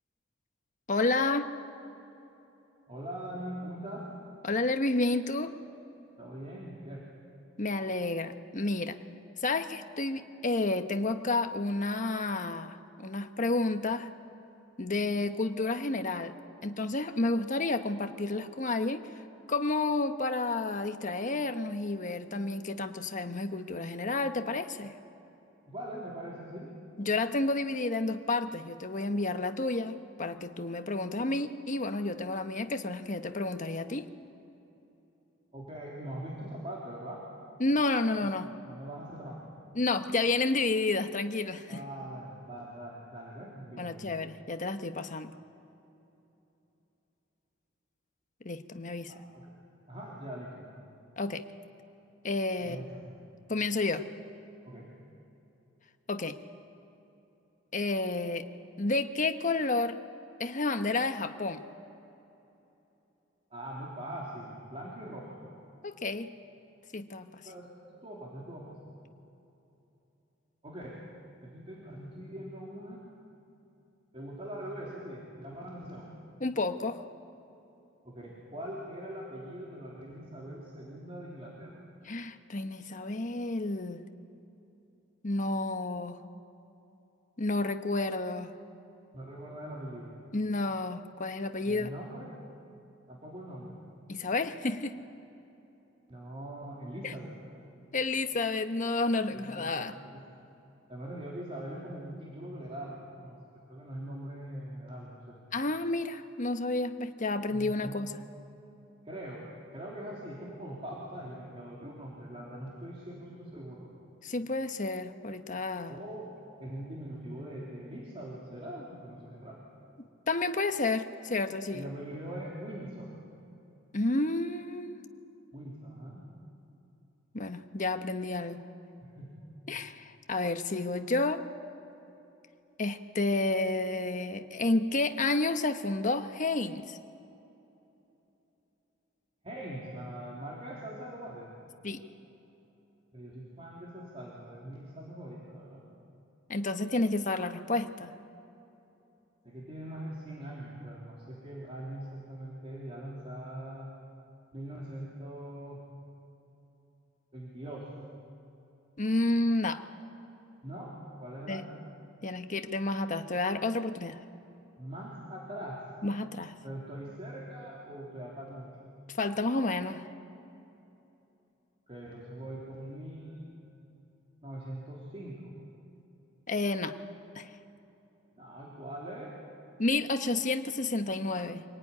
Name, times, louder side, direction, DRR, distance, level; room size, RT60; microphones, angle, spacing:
voice 1, 0.9-1.5 4.4-5.5 7.6-9.0 9.4-14.1 14.8-16.3 16.6-19.0 19.5-24.9 27.0-34.1 37.6-38.5 39.7-41.8 43.8-45.3 48.4-49.1 51.2-51.4 52.2-52.8 53.5-54.1 56.1-56.4 57.7-58.5 58.8-60.0 60.4-61.6 65.8-66.3 66.9-67.3 76.4-77.0 82.0-84.1 85.2-86.2 87.4-88.5 90.3-91.9 94.1-94.9 97.0-97.1 97.9-99.9 105.5-108.1 114.2-115.9 120.3-121.9 123.9-125.0 127.3-128.6 129.7-131.4 132.8-137.0 141.8-142.0 146.5-148.2 159.0-159.8 161.5-161.6 162.2-164.2 166.0-166.6 169.2-170.0 176.5-177.0 177.3-177.5 179.8-181.6, left 2 dB, 40° left, 7 dB, 1.1 m, -30 dB
voice 2, 2.9-4.1 6.2-7.0 25.7-26.7 35.5-37.2 38.4-39.4 41.7-44.1 49.1-49.5 49.9-50.8 52.6-53.0 54.6-54.9 63.5-65.4 67.4-67.7 68.0-68.8 70.6-71.0 71.4-73.0 74.1-76.1 78.0-81.8 89.1-90.2 91.6-92.3 93.1-93.8 96.1-97.4 99.3-100.2 100.9-103.3 103.7-105.4 107.5-108.0 109.0-109.4 109.7-113.9 115.9-116.3 116.6-119.6 121.7-123.2 125.5-126.2 129.0-129.3 129.6-129.8 139.4-141.5 143.1-145.8 149.4-153.9 154.5-155.8 157.3-157.9 160.6-160.9 161.2-161.8 164.8-165.8 166.6-168.8 171.9-173.6 174.4-175.6 178.4-179.3, right 1 dB, 30° right, -4 dB, 3.4 m, -42 dB
25.5 x 19.5 x 9.8 m, 3.0 s
head